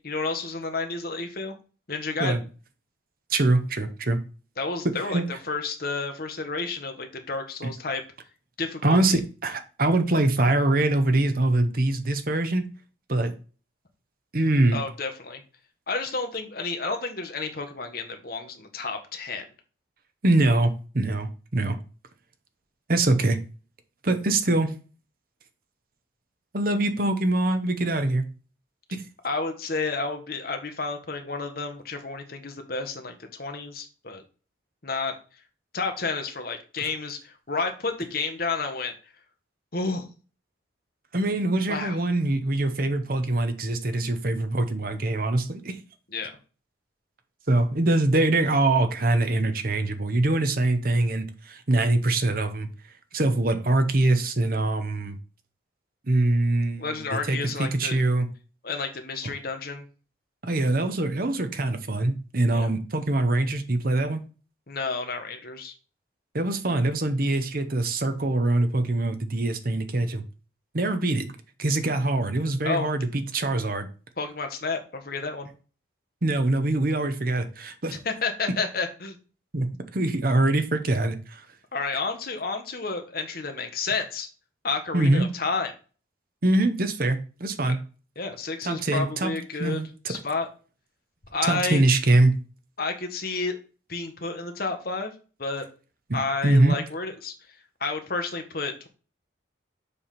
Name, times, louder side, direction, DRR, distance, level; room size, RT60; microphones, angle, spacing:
voice 1, 0.0-1.5 1.9-2.4 4.6-8.0 8.6-9.0 14.7-15.4 15.9-19.4 29.2-34.2 34.8-35.1 35.7-38.9 39.7-40.1 41.7-42.0 46.1-46.3 56.8-58.0 58.6-59.9 62.5-62.7 64.7-65.7 72.6-72.9 74.2-75.5 78.0-79.2 81.7-84.3 84.6-85.7 88.2-89.8 90.1-90.5 91.3-91.8 92.8-93.6 93.9-95.1 95.4-95.7 96.1-97.3 97.8-98.9, left 4 dB, 50° left, 6 dB, 1.2 m, -30 dB
voice 2, 3.3-4.2 5.1-5.2 8.8-12.6 13.1-13.3 14.3-14.8 20.2-21.8 22.9-23.4 24.0-24.7 26.5-28.2 28.9-29.0 41.1-45.8 47.5-52.7 53.1-55.2 56.1-56.9 57.3-58.3 60.4-64.2 66.3-70.2 70.7-71.3 71.6-73.9 76.2-77.9 79.5-79.7 79.9-81.5 84.9-85.3 86.4-87.8 88.6-90.1 91.4-92.3 96.1-96.8, right 2 dB, 50° right, 8 dB, 0.9 m, -23 dB
6.9 x 3.6 x 5.8 m, 0.36 s
head